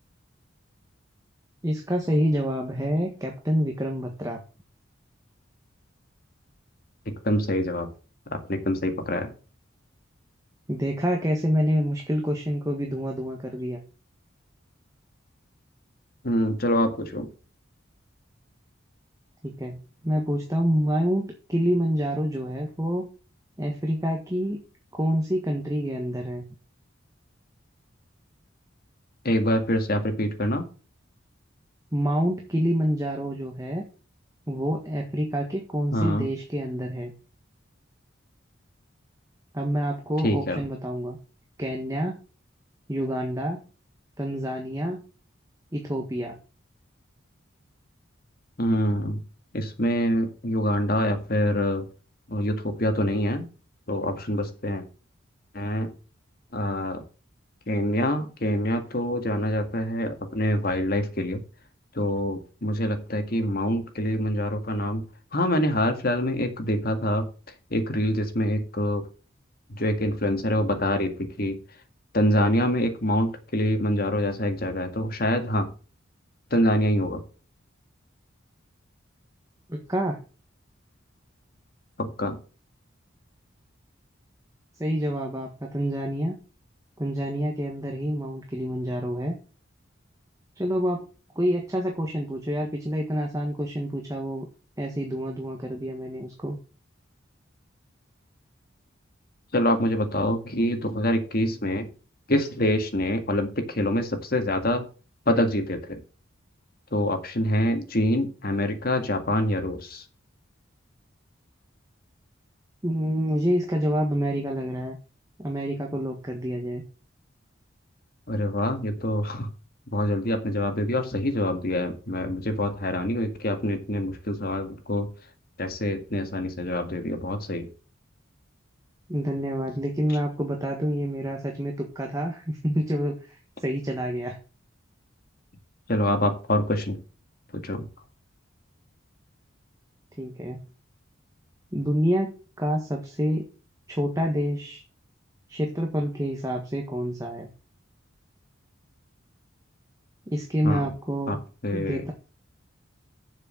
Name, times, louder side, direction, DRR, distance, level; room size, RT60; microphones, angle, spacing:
voice 1, 1.6-4.4 10.7-13.8 19.4-21.2 21.5-23.1 23.6-24.6 24.9-26.4 31.9-33.8 34.5-37.1 39.5-41.2 41.6-42.2 42.9-43.6 44.2-45.0 45.7-46.4 79.7-80.2 84.8-86.3 87.0-89.3 90.5-91.1 91.3-94.5 94.8-96.6 112.8-115.0 115.4-116.8 129.1-134.4 140.2-140.6 141.7-142.3 142.6-143.5 143.9-144.8 145.5-147.5 150.3-151.3 151.7-152.1, equal, 15° right, 2 dB, 1.5 m, -27 dB
voice 2, 7.1-7.9 8.3-9.3 16.2-17.3 29.2-30.6 35.9-36.3 40.2-40.6 48.6-49.2 49.5-51.8 52.3-53.5 53.9-54.8 55.5-55.9 56.5-57.0 57.7-61.4 61.9-65.0 65.3-67.3 67.7-69.1 69.7-71.6 72.1-75.7 76.5-77.2 82.0-82.4 99.5-101.9 102.3-104.8 105.3-106.0 106.9-110.0 118.3-119.5 119.9-125.1 125.6-127.7 135.9-137.0 137.5-137.8 150.6-150.8 151.3-151.4 151.6-152.0, left 1 dB, 50° left, 6 dB, 2.0 m, -25 dB
7.3 x 6.5 x 7.8 m, 0.36 s
head